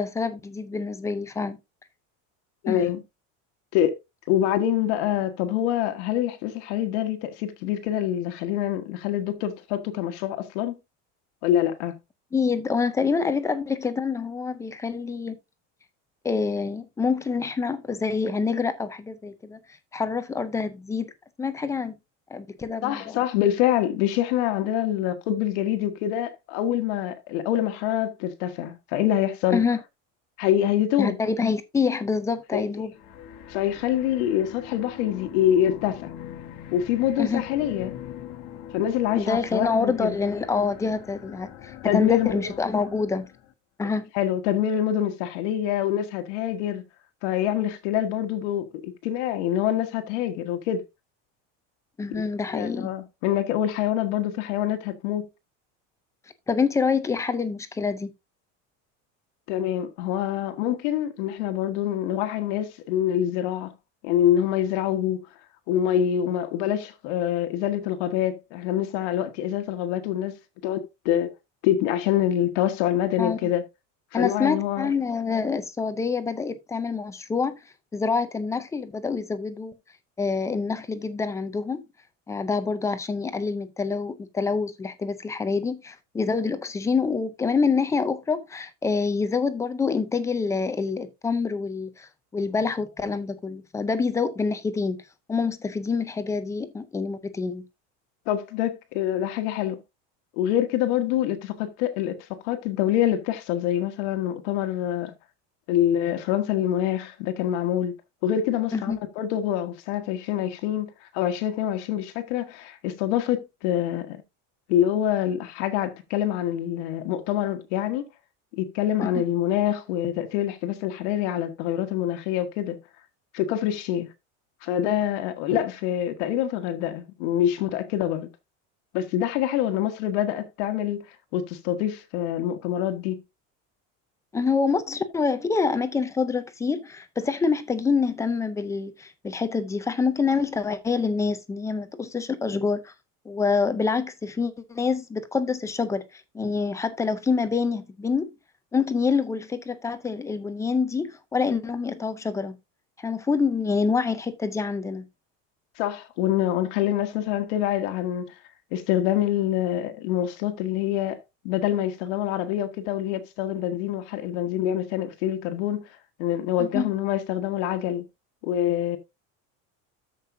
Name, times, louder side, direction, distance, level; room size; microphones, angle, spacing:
voice 1, 0.0-1.6 2.7-2.9 12.3-15.4 16.2-19.6 19.9-21.1 21.4-21.9 22.3-23.2 29.5-29.8 31.0-32.9 37.2-37.4 39.1-43.3 43.8-44.1 52.0-52.9 56.5-58.1 73.2-73.5 74.1-77.5 77.9-79.7 80.2-81.8 82.3-95.0 95.3-97.6 108.7-109.0 119.0-119.1 134.3-142.9 143.3-148.3 148.7-152.6 153.0-155.0 166.6-166.9, left 5 dB, 10° left, 0.5 m, -26 dB
voice 2, 2.6-3.0 3.7-4.0 4.3-10.8 11.4-11.9 22.8-29.6 30.4-31.2 32.5-32.6 33.5-36.1 36.7-37.9 38.7-40.2 41.8-42.5 44.1-46.8 47.2-50.8 52.1-52.2 52.5-55.3 59.5-63.7 64.0-65.3 65.7-70.3 70.6-71.3 71.6-73.6 74.1-74.9 98.3-99.8 100.4-105.1 105.7-107.9 108.2-114.2 114.7-118.0 118.5-122.8 123.3-124.1 124.6-128.3 128.9-131.0 131.3-133.2 155.8-158.3 158.7-161.2 161.4-165.8 166.2-168.0 168.4-169.0, left 11 dB, 70° left, 1.4 m, -25 dB
sound 1, 32.9-43.5, left 10 dB, 50° left, 1.2 m, -42 dB
13.0 x 5.4 x 2.6 m
cardioid pair, 180°, 36 cm